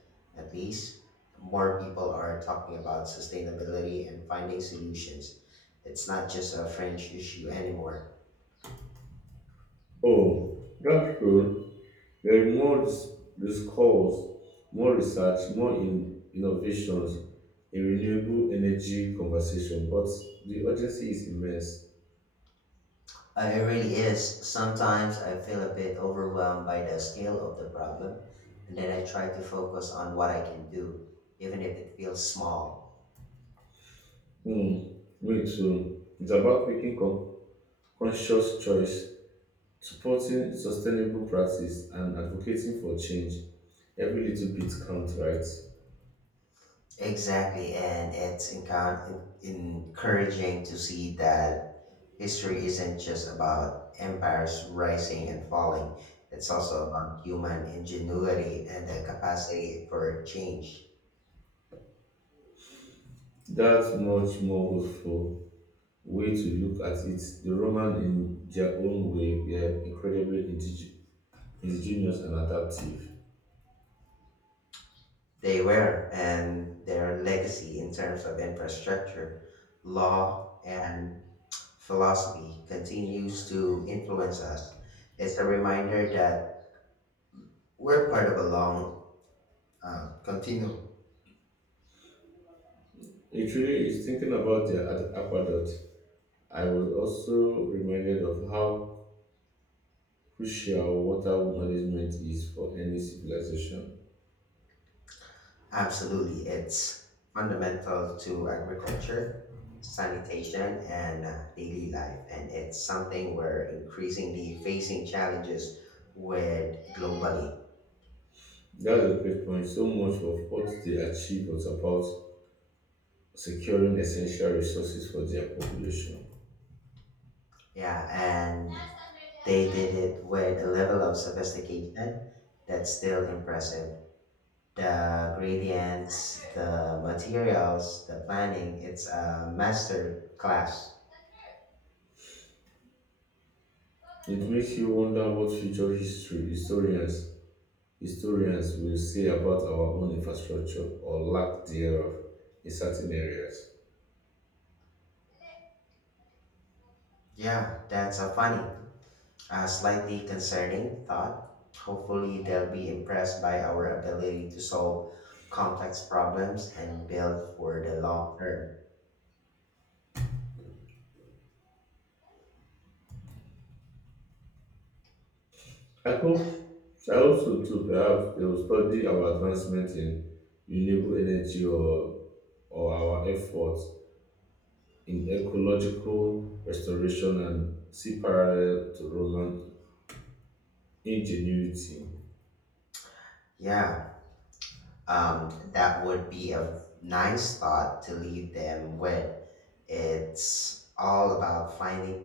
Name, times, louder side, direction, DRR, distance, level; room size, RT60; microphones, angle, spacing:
voice 1, 0.3-0.9 1.4-5.3 5.9-8.0 23.4-28.1 28.7-30.9 31.4-31.7 32.0-32.7 47.0-51.5 52.2-53.7 53.9-56.1 56.4-60.8 75.4-79.3 79.8-80.3 80.6-81.2 81.8-84.7 85.2-86.3 87.3-87.4 87.8-88.9 89.8-90.7 105.2-105.4 105.7-106.9 107.3-109.2 109.8-115.7 116.1-117.5 120.6-120.7 127.7-132.1 132.7-133.9 134.8-140.1 140.4-141.5 144.0-144.3 155.4-155.5 157.3-158.6 159.5-161.3 161.7-165.0 165.2-168.6 176.3-176.4 193.0-193.3 193.6-193.9 195.1-196.7 197.0-199.2 199.9-202.1, left 2 dB, 75° left, -10 dB, 1.3 m, -30 dB
voice 2, 10.0-11.7 12.2-13.0 13.4-14.2 14.7-17.2 17.7-21.8 33.2-33.3 33.9-34.0 34.4-34.9 35.2-35.9 36.2-37.2 38.0-39.0 39.8-43.4 44.0-45.6 58.9-59.1 62.6-63.2 63.5-65.3 66.0-70.9 71.3-73.1 84.8-84.9 92.9-95.8 96.5-98.8 100.4-103.9 108.8-109.1 109.7-109.9 118.4-122.1 123.3-126.3 142.2-142.4 144.3-147.2 148.0-152.1 152.6-153.6 170.1-170.9 171.2-171.3 173.1-173.4 175.6-175.7 176.0-176.6 177.0-180.2 180.7-182.1 182.7-183.8 185.1-187.7 187.9-189.7 190.1-190.2 191.0-192.1, right 1 dB, 15° right, -3 dB, 1.1 m, -28 dB
4.5 x 2.9 x 3.3 m, 0.79 s
head